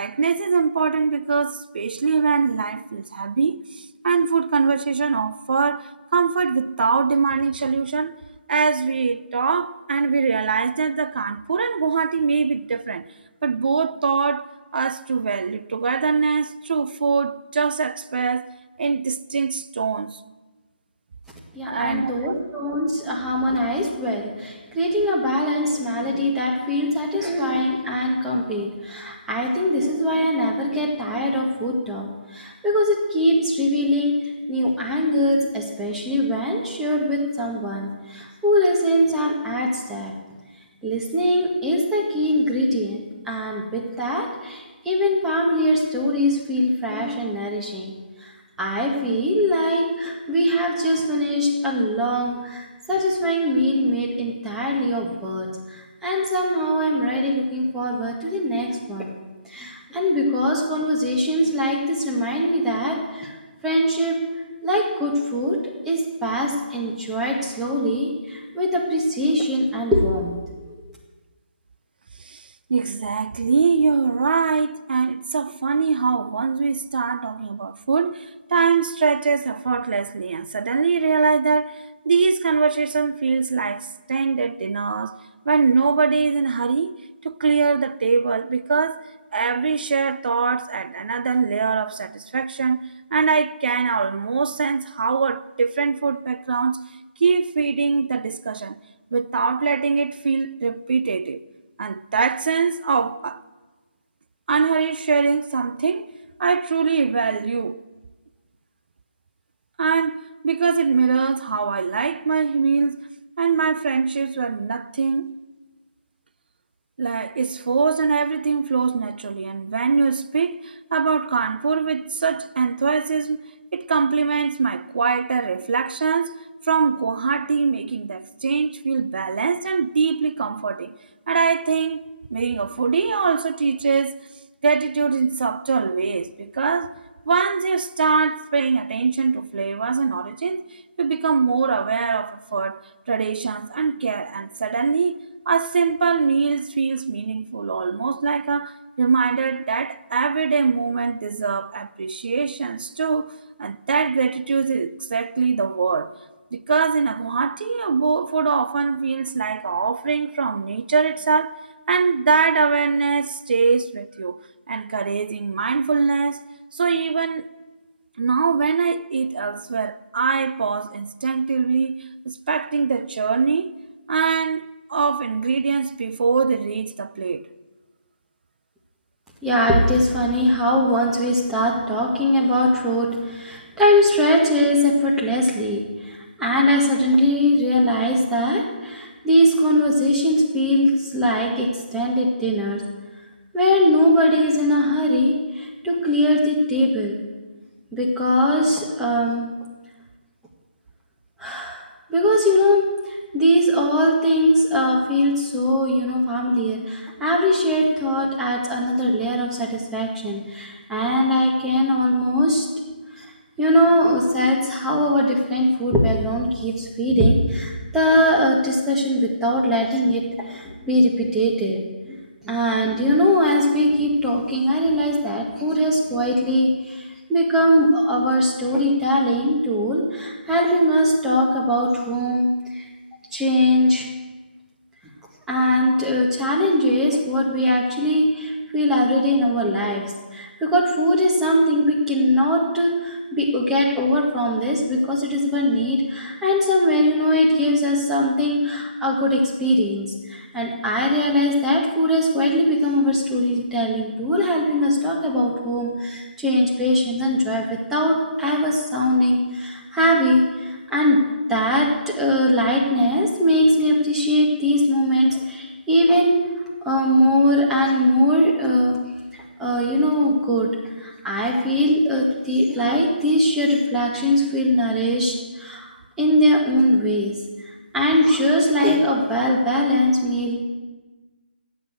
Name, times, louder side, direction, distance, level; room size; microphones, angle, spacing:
voice 1, 0.0-8.2 8.5-13.0 13.4-14.5 14.7-18.5 18.8-20.2 21.7-22.3 23.1-23.2 72.3-72.4 72.7-78.2 78.5-85.2 85.5-87.0 87.2-89.0 89.3-96.8 97.2-98.8 99.1-101.4 101.8-103.4 104.5-106.1 106.4-107.8 109.8-113.1 113.4-115.4 117.0-126.4 126.7-130.9 131.3-132.1 132.3-134.2 134.6-137.0 137.3-140.6 141.0-142.8 143.1-145.2 145.5-156.1 156.5-161.6 161.9-164.4 164.7-166.4 166.7-167.5 168.2-173.7 174.1-177.5 188.1-188.2 239.8-240.0, right 5 dB, 60° right, 0.5 m, -22 dB
voice 2, 21.5-32.1 32.3-34.1 34.5-40.1 40.8-48.0 48.6-59.1 59.5-63.3 63.6-64.2 64.6-65.6 65.8-70.3 179.4-192.8 193.5-197.2 197.9-199.5 201.4-201.8 202.1-212.7 213.2-213.3 213.6-221.8 222.1-222.2 222.4-227.0 227.3-232.5 232.7-232.9 233.3-234.1 235.5-261.2 261.5-266.4 266.8-269.0 269.3-270.7 271.0-275.9 276.2-277.4 277.9-280.6, equal, 5° right, 1.9 m, -20 dB
13.0 x 8.2 x 8.9 m
figure-of-eight pair, 155°, 6 cm